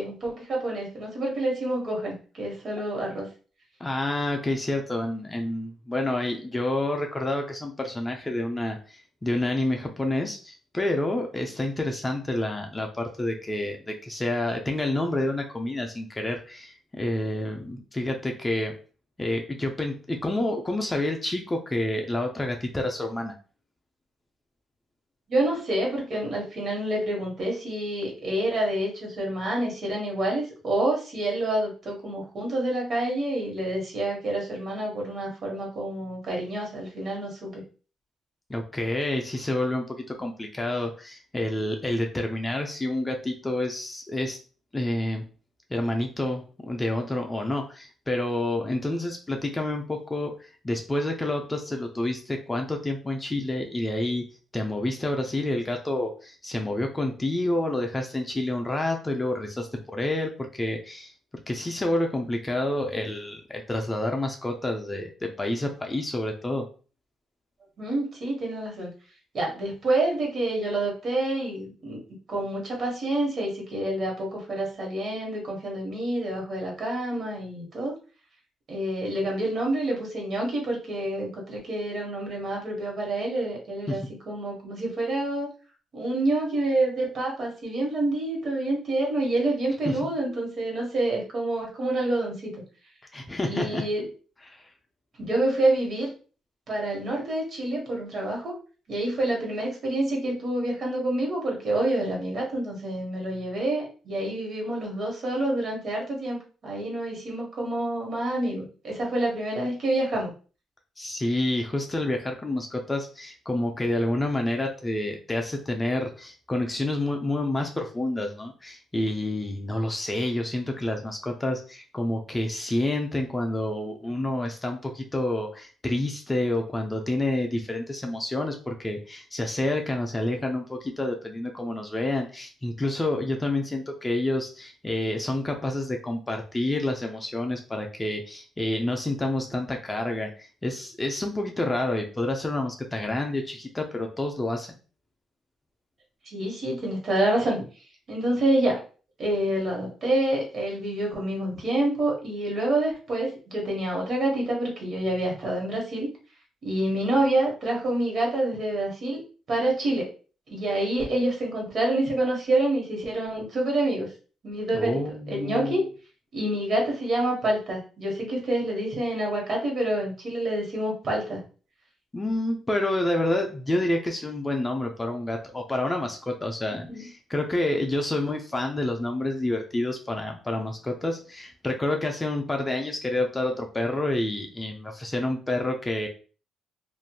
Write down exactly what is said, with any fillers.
un poke japonés, no sé por qué le decimos Gohan, que es solo arroz. Ah, ok, cierto. En, en- bueno, ahí- yo recordaba que es un personaje de una, de un anime japonés, pero está interesante la, la parte de que, de que sea, tenga el nombre de una comida sin querer. Eh, fíjate que eh, yo pen- ¿y ¿cómo, cómo sabía el chico que la otra gatita era su hermana? Yo no sé, porque al final no le pregunté si era de hecho su hermana y si eran iguales, o si él lo adoptó como juntos de la calle y le decía que era su hermana por una forma como cariñosa. Al final no supe. Ok, sí se vuelve un poquito complicado el, el determinar si un gatito es, es eh, hermanito de otro o no. Pero entonces platícame un poco, después de que lo adoptaste, lo tuviste cuánto tiempo en Chile y de ahí te moviste a Brasil y el gato se movió contigo, lo dejaste en Chile un rato y luego regresaste por él, porque, porque sí se vuelve complicado el, el trasladar mascotas de, de país a país, sobre todo. Ujú, sí, tienes razón. Ya, después de que yo lo adopté y mm, con mucha paciencia, hice que él de a poco fuera saliendo y confiando en mí, debajo de la cama y todo. Eh, le cambié el nombre y le puse Ñoqui porque encontré que era un nombre más apropiado para él. Él, él era así como, como si fuera un ñoqui de, de papa, así bien blandito, bien tierno, y él es bien peludo, entonces no sé, es como, es como un algodoncito. Y yo me fui a vivir para el norte de Chile por un trabajo, y ahí fue la primera experiencia que él tuvo viajando conmigo, porque obvio era mi gato, entonces me lo llevé y ahí vivimos los dos solos durante harto tiempo. Ahí nos hicimos como más amigos. Esa fue la primera vez que viajamos. Sí, justo el viajar con mascotas como que de alguna manera te, te hace tener conexiones muy, muy más profundas, ¿no? Y no lo sé, yo siento que las mascotas como que sienten cuando uno está un poquito triste o cuando tiene diferentes emociones porque se acercan o se alejan un poquito dependiendo de cómo nos vean. Incluso yo también siento que ellos eh, son capaces de compartir las emociones para que eh, no sintamos tanta carga. Es, es un poquito raro y podrá ser una mascota grande o chiquita, pero todos lo hacen. Sí, sí, tienes toda la razón. Entonces ya, eh, lo adopté, él vivió conmigo un tiempo y luego después yo tenía otra gatita porque yo ya había estado en Brasil y mi novia trajo mi gata desde Brasil para Chile. Y ahí ellos se encontraron y se conocieron y se hicieron súper amigos, mis dos gatitos, el Oh. Ñoqui y mi gata se llama Palta. Yo sé que ustedes le dicen aguacate, pero en Chile le decimos Palta. Mm, pero de verdad, yo diría que es un buen nombre para un gato o para una mascota. O sea, creo que yo soy muy fan de los nombres divertidos para, para mascotas. Recuerdo que hace un par de años quería adoptar otro perro y, y me ofrecieron un perro que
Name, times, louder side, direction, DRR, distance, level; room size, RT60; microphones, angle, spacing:
voice 1, 0.0-3.3 25.3-37.6 67.8-68.9 69.3-72.0 72.3-77.9 78.7-84.0 84.3-85.5 85.9-92.6 93.5-94.1 95.2-96.1 96.7-98.5 98.9-110.3 146.2-147.6 148.1-148.8 149.2-156.1 156.6-159.2 159.5-160.1 160.5-164.1 164.4-165.8 166.3-171.4 176.7-177.1, right 1 dB, 55° right, -1 dB, 1.2 m, -27 dB
voice 2, 3.8-18.7 19.2-23.3 38.5-44.4 44.7-45.3 45.7-50.3 50.6-54.3 54.5-61.1 61.5-66.7 83.9-84.0 89.9-90.0 93.1-93.8 94.5-94.6 111.0-144.7 164.7-165.8 172.1-186.1, left 1 dB, 20° left, 3 dB, 0.5 m, -28 dB
3.0 x 2.5 x 2.2 m, 0.37 s
cardioid pair, 90°, 0 cm